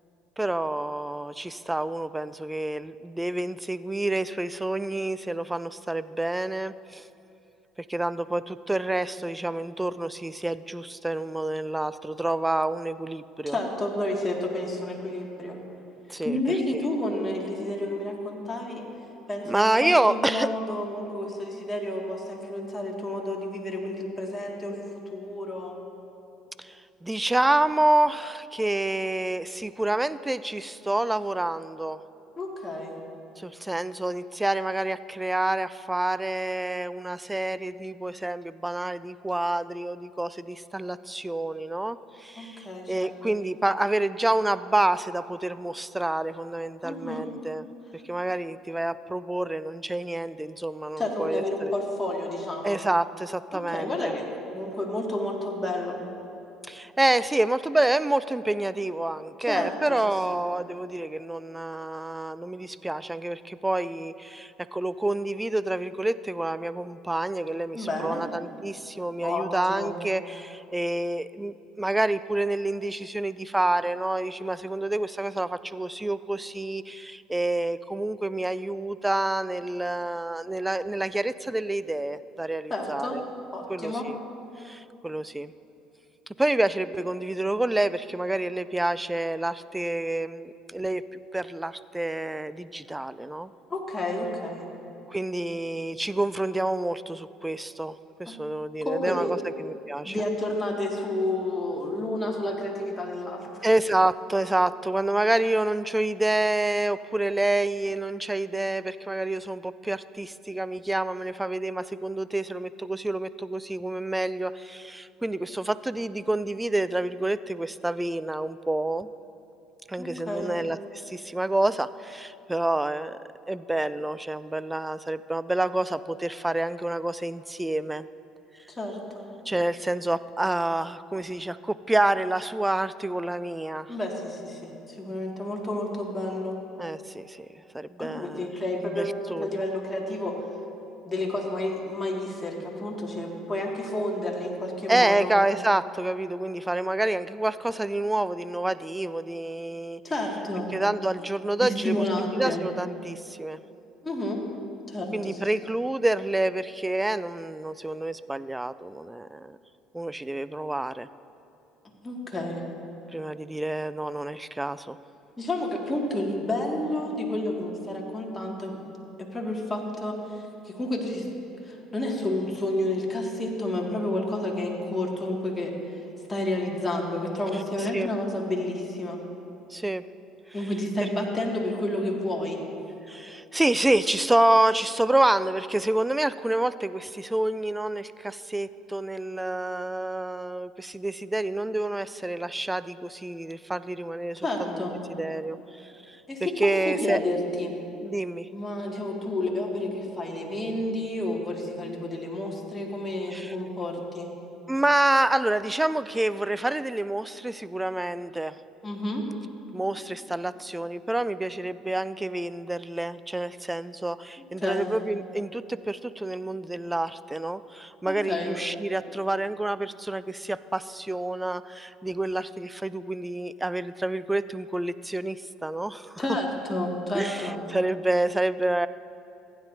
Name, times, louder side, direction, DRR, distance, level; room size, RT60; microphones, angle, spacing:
voice 1, 0.4-7.0 7.9-13.6 16.1-16.4 16.7-16.8 19.5-20.5 26.6-32.0 33.4-47.7 48.1-51.7 52.6-54.1 56.6-83.2 83.7-84.2 84.6-85.5 86.4-93.5 95.1-97.9 98.2-100.1 103.6-119.1 119.9-123.2 123.5-128.1 129.5-133.9 136.8-138.5 138.8-139.6 144.9-150.0 150.7-151.9 152.3-153.6 155.1-159.6 159.9-161.1 163.1-165.0 177.9-178.1 179.7-180.0 183.1-194.8 195.2-197.2 198.0-198.5 203.3-203.5 204.7-208.6 209.7-226.2 227.1-228.9, right 1 dB, 10° right, 15 dB, 0.3 m, -28 dB
voice 2, 13.5-15.6 16.2-18.8 19.3-24.8 25.1-25.8 32.4-33.0 42.4-43.1 46.8-47.2 51.0-52.8 53.5-56.0 59.5-60.0 60.3-60.4 67.7-68.2 69.2-69.9 82.7-83.2 83.5-84.1 93.7-94.7 98.3-98.4 98.8-99.3 100.1-103.5 120.0-120.5 128.7-129.3 133.9-136.5 138.0-140.4 141.0-145.3 150.0-150.7 151.6-152.6 154.0-154.4 154.9-155.4 162.0-162.6 165.4-168.8 169.2-171.3 171.6-179.2 180.5-182.6 194.4-195.0 196.3-197.7 198.5-204.3 208.8-209.2 214.6-214.9 218.1-218.5 226.2-227.6, left 1 dB, 20° left, -1 dB, 2.0 m, -30 dB
15.5 x 9.9 x 2.7 m, 2.9 s
hypercardioid pair, 70°, 0 cm